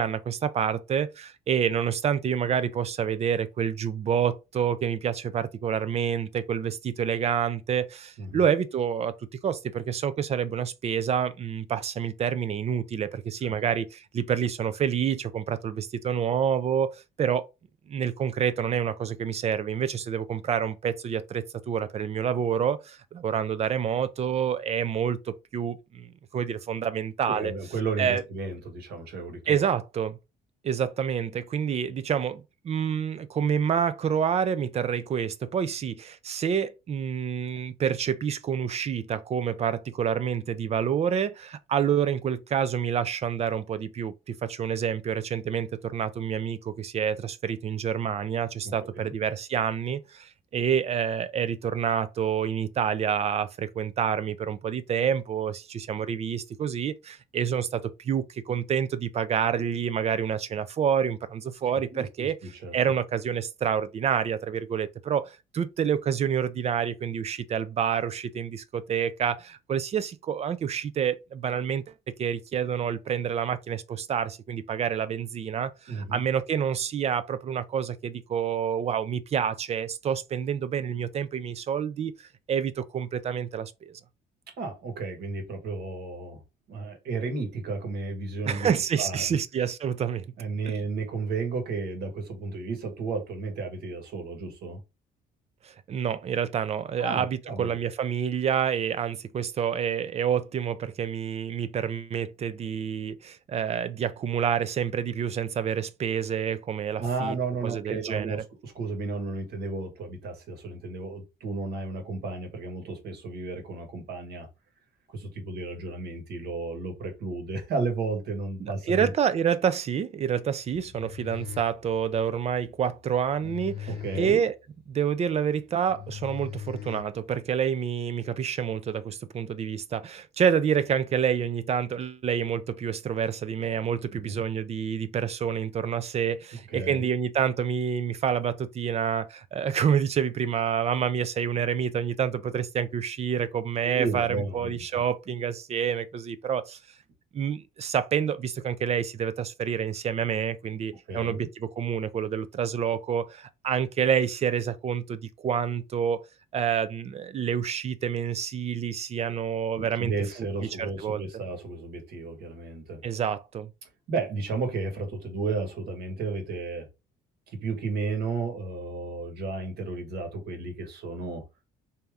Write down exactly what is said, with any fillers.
da questa parte e nonostante io magari possa vedere quel giubbotto che mi piace particolarmente, quel vestito elegante, lo Mh-mh. evito a tutti i costi perché so che sarebbe una spesa, mhmm, passami il termine, inutile, perché sì, magari lì per lì sono felice, ho comprato il vestito nuovo, però nel concreto non è una cosa che mi serve. Invece se devo comprare un pezzo di attrezzatura per il mio lavoro, lavorando da remoto, è molto più, mhmm, come dire, Sì, fondamentale. quello quello è un Ehm investimento diciamo, cioè un ritorno. Esatto, esattamente. Quindi diciamo, mhmm, come macro area mi terrei questo. Poi sì, se, mhmm, percepisco un'uscita come particolarmente di valore, allora in quel caso mi lascio andare un po' di più. Ti faccio un esempio: recentemente è tornato un mio amico che si è trasferito in Germania, c'è stato per Okay. diversi anni e, ehm, è ritornato in Italia a frequentarmi per un po' di tempo, s ci siamo rivisti così, e sono stato più che contento di pagargli magari una cena fuori, un pranzo fuori, Sì, sì, perché sì, era certo. un'occasione "straordinaria" tra virgolette. Però tutte le occasioni ordinarie, quindi uscite al bar, uscite in discoteca, qualsiasi co anche uscite banalmente che richiedono il prendere la macchina e spostarsi, quindi pagare la benzina, a Mh-mh. meno che non sia proprio una cosa che dico: "Wow, mi piace, sto spendendo bene il mio tempo e i miei soldi", evito completamente la spesa. Ah, okay, quindi proprio, ehm, eremitica come visione di Sì, sì, sì, risparmio. sì, assolutamente. E ne ne convengo che da questo punto di vista tu attualmente abiti da solo, giusto? No, in realtà no, ehm, Ah, abito con la cavolo. mia famiglia e anzi questo è è ottimo perché mi mi permette di ehm, di accumulare sempre di più senza avere spese come Ah, no, l'affitto, no, no, cose del okay, no, no, genere. scu scusami, no, non intendevo tu abitassi da solo, intendevo tu non hai una compagna, perché molto spesso vivere con una compagna questo tipo di ragionamenti lo lo preclude. Alle volte non No, in passami realtà in realtà sì, in realtà sì, sono fidanzato da ormai quattro anni Okay. e devo dir la verità, sono molto fortunato perché lei mi mi capisce molto da questo punto di vista. C'è da dire che anche lei ogni tanto lei è molto più estroversa di me, ha molto più bisogno di di persone intorno a sé e Okay. quindi ogni tanto mi mi fa la battutina, ehm, come dicevi prima: "Mamma mia sei un eremita, ogni tanto potresti anche uscire con me, Sì, fare un po' di certo. shopping assieme così." Però, mhmm, sapendo visto che anche lei si deve trasferire insieme a me, quindi è un Okay. obiettivo comune quello del trasloco, anche lei si è resa conto di quanto, ehm, le uscite mensili siano veramente Incidessero futili su que certe su volte. questa su questo obiettivo chiaramente. Esatto. Beh, diciamo che fra tutte e due assolutamente avete, chi più chi meno, uhm, già interiorizzato quelli che sono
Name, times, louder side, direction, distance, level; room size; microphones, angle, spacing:
voice 1, 0.0-9.1 9.4-17.5 17.9-27.5 28.0-28.2 29.5-30.2 30.6-62.4 62.7-84.0 88.4-90.3 90.6-90.7 95.6-107.3 107.6-108.4 118.6-124.6 124.9-146.8 147.3-156.2 156.5-160.1 160.8-161.2 163.0-163.7, right 8 dB, 40° right, 0.5 m, -28 dB
voice 2, 27.3-29.7 48.6-49.1 61.9-62.3 62.6-62.7 75.9-76.2 84.6-86.4 86.7-88.7 89.0-89.4 90.4-94.8 97.0-97.8 107.0-114.5 115.1-119.1 123.9-124.4 134.1-134.4 136.7-137.1 143.8-145.0 151.1-151.5 159.8-163.0 163.8-166.9 167.5-171.4, right 4 dB, 70° right, 1.4 m, -33 dB
sound 1, 120.7-127.6, left 12 dB, 65° left, 0.6 m, -41 dB
3.5 x 2.8 x 3.4 m
cardioid pair, 110°, 17 cm